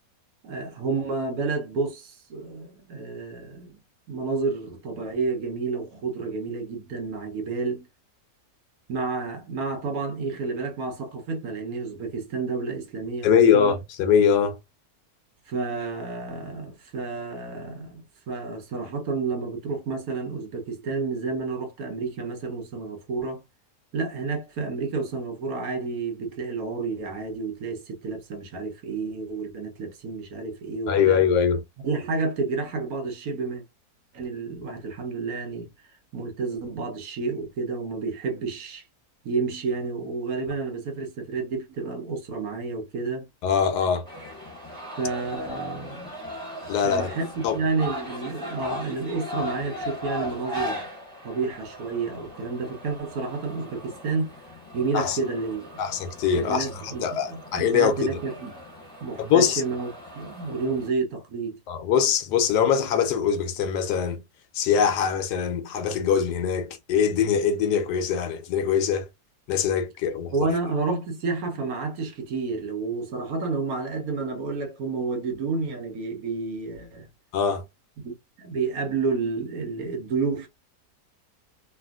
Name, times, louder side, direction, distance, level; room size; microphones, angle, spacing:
voice 1, 0.4-3.8 4.1-7.9 8.9-13.8 15.5-23.4 23.9-31.2 31.8-33.6 34.1-35.7 36.1-38.8 39.2-43.3 45.0-46.2 46.8-50.8 51.2-54.3 54.7-55.7 56.3-58.5 59.0-59.9 60.1-61.6 70.3-77.1 78.0-80.5, right 4 dB, 65° right, 1.2 m, -30 dB
voice 2, 13.2-14.6 30.9-31.6 43.4-44.1 46.7-47.1 47.4-47.6 54.9-55.2 55.8-58.2 59.2-59.6 61.7-64.2 64.5-69.1 69.5-70.3 77.3-77.6, left 7 dB, 85° left, 1.2 m, -22 dB
sound 1, 44.0-60.9, left 1 dB, 5° left, 1.2 m, -38 dB
3.3 x 2.4 x 2.3 m
omnidirectional pair, 1.7 m